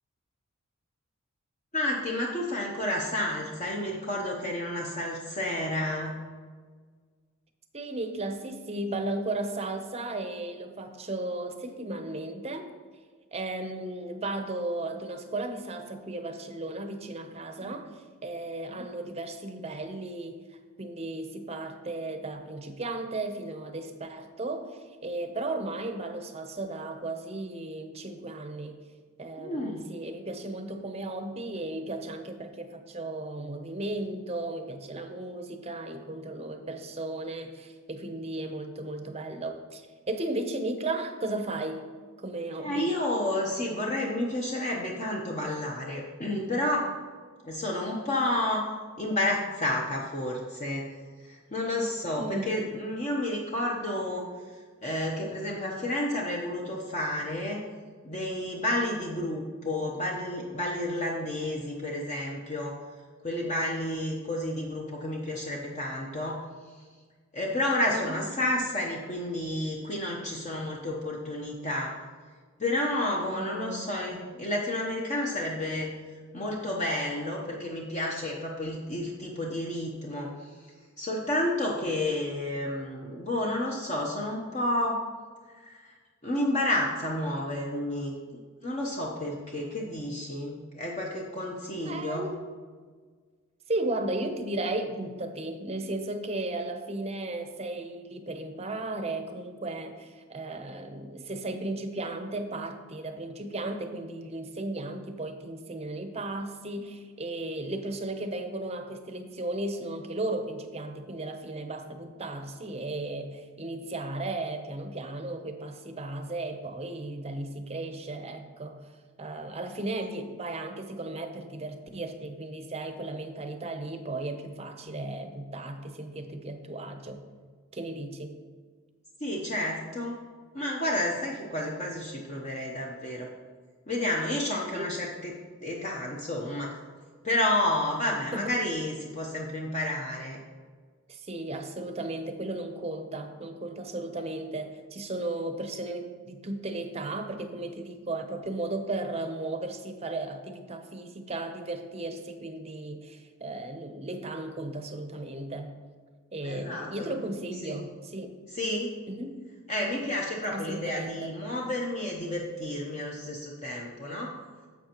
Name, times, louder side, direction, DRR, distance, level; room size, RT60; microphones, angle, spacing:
voice 1, 1.7-6.2 17.6-17.7 18.7-18.8 29.4-29.8 42.6-46.9 47.4-48.6 49.0-50.9 51.2-54.3 54.8-57.6 58.0-62.8 63.2-66.8 67.3-71.9 72.6-75.9 76.3-80.6 81.0-85.0 85.5-85.9 86.2-88.1 88.6-92.2 129.2-130.2 130.5-133.3 133.9-136.8 137.2-140.4 156.4-157.2 157.6-157.8 158.5-158.9 159.7-164.4, left 1 dB, 30° left, -2 dB, 0.8 m, -31 dB
voice 2, 7.7-12.7 13.3-28.8 29.2-41.8 42.2-42.9 52.2-52.7 67.9-68.2 73.3-73.8 91.8-92.4 93.7-118.9 119.2-127.2 127.7-128.4 134.7-134.9 138.3-138.5 141.1-155.7 156.3-158.3 159.1-159.4 160.5-161.3, right 2 dB, 30° right, 6 dB, 0.7 m, -35 dB
10.5 x 7.5 x 3.0 m, 1.5 s
head